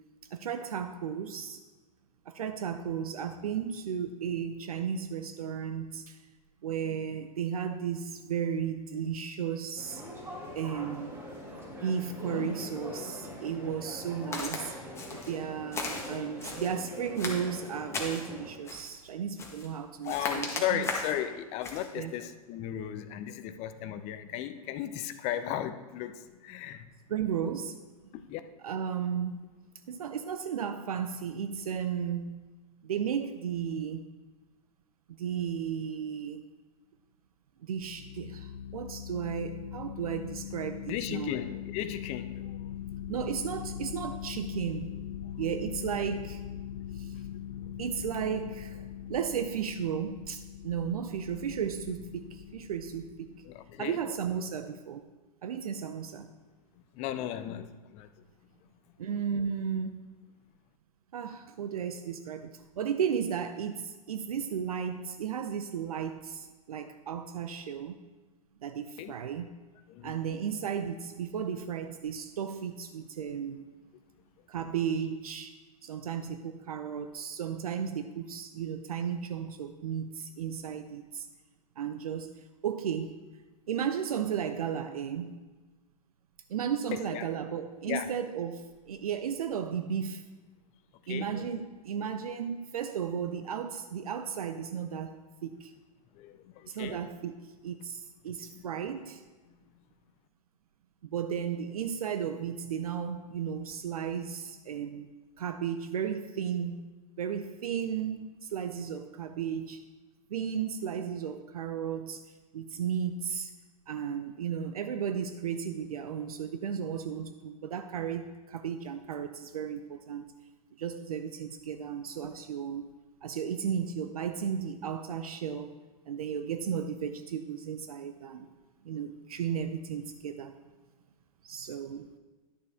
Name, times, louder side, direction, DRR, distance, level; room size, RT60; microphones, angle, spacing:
voice 1, 0.3-1.6 2.3-6.2 6.6-10.0 10.5-11.1 11.8-14.7 15.1-20.8 22.0-22.1 27.1-27.8 28.6-29.4 29.9-32.4 32.8-34.0 35.1-36.4 37.6-41.3 43.1-44.9 45.4-46.4 46.9-47.2 47.8-53.4 53.8-55.0 55.4-56.3 59.0-60.1 61.1-68.0 68.6-69.5 70.0-73.8 74.5-75.5 75.8-81.3 81.8-83.2 83.7-85.4 86.5-90.2 91.1-95.7 96.7-99.2 101.0-105.1 105.4-106.9 107.2-109.8 110.3-112.2 112.5-113.5 113.9-120.3 120.8-122.9 123.2-125.7 126.1-128.5 128.8-130.5 131.4-132.1, right 8 dB, 75° right, 9 dB, 0.6 m, -34 dB
sound 1, 9.8-18.5, left 1 dB, 10° right, 2.5 m, -43 dB
Walk footsteps, 14.3-14.6 15.0-15.4 15.7-16.7 17.2-18.3 18.7-19.0 19.4-19.7 20.0-21.2 21.6-21.9, left 3 dB, 15° left, 1.5 m, -36 dB
voice 2, 20.0-26.9 28.1-28.4 40.9-42.9 47.1-47.4 53.4-54.0 56.9-58.1 69.0-69.1 69.9-70.2 86.9-87.2 87.9-88.1 91.1-91.4 96.1-97.0 98.5-98.7, left 11 dB, 35° left, 10 dB, 0.6 m, -36 dB
sound 2, 37.8-54.1, left 10 dB, 80° left, 0.7 m, -41 dB
11.0 x 6.5 x 3.5 m, 1.3 s
hypercardioid pair, 105°, 19 cm